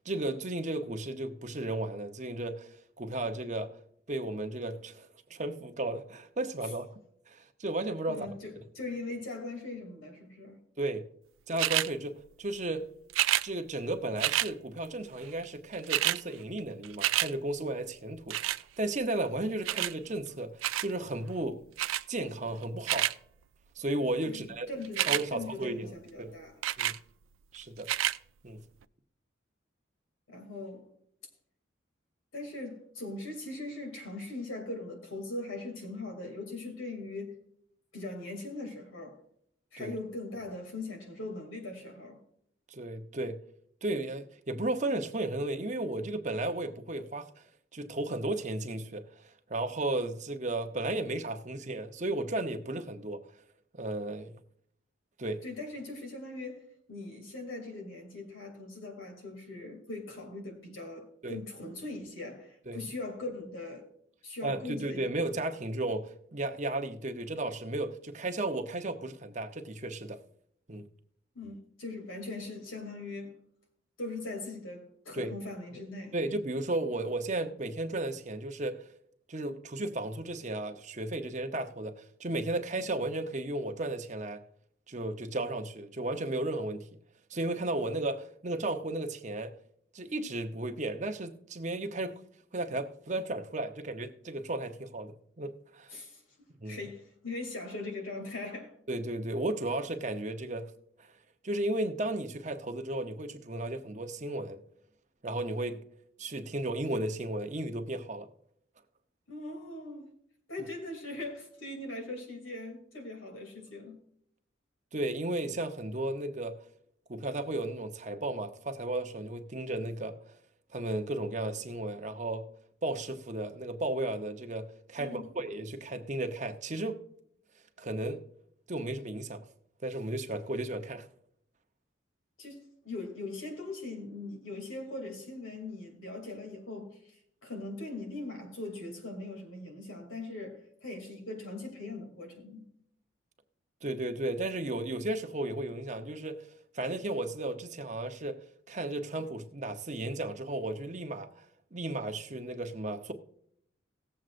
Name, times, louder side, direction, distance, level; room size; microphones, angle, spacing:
voice 1, 0.0-3.7 4.1-6.9 7.3-8.3 10.8-11.0 11.5-12.9 13.4-20.5 20.8-21.6 22.1-23.1 23.8-24.7 25.1-26.3 26.8-26.9 27.5-27.9 28.4-28.6 39.8-39.9 42.7-43.4 43.8-47.4 47.7-53.2 53.7-54.4 55.2-55.4 61.2-61.4 62.7-62.8 64.4-70.2 70.7-70.8 75.1-75.3 76.1-78.8 79.3-84.4 84.9-86.9 87.3-89.5 89.9-92.2 92.5-95.9 96.6-96.8 98.9-100.7 101.4-104.6 105.2-105.8 106.2-108.3 114.9-116.6 117.1-120.2 120.7-122.5 122.8-127.0 127.8-128.2 128.7-129.4 129.8-131.1 143.8-146.5 146.7-148.4 148.7-151.5 151.7-153.1, right 2 dB, 35° right, 0.8 m, -34 dB
voice 2, 8.1-10.6 24.2-26.6 30.3-30.9 32.3-37.4 37.9-39.2 39.7-42.2 55.4-63.8 64.2-65.1 71.3-73.4 74.0-76.2 95.9-96.2 96.6-98.7 109.3-110.1 110.5-114.0 125.0-125.3 132.4-142.7, left 2 dB, 80° left, 2.8 m, -40 dB
sound 1, 11.6-11.9 13.1-13.5 14.2-14.5 15.4-15.5 15.7-16.2 16.6-17.3 18.3-18.6 19.7-19.9 20.6-20.9 21.8-22.0 22.6-23.1 24.8-25.2 26.6-27.0 27.8-28.2 28.8-28.9, right 14 dB, 80° right, 0.4 m, -28 dB
18.5 x 7.6 x 2.5 m
head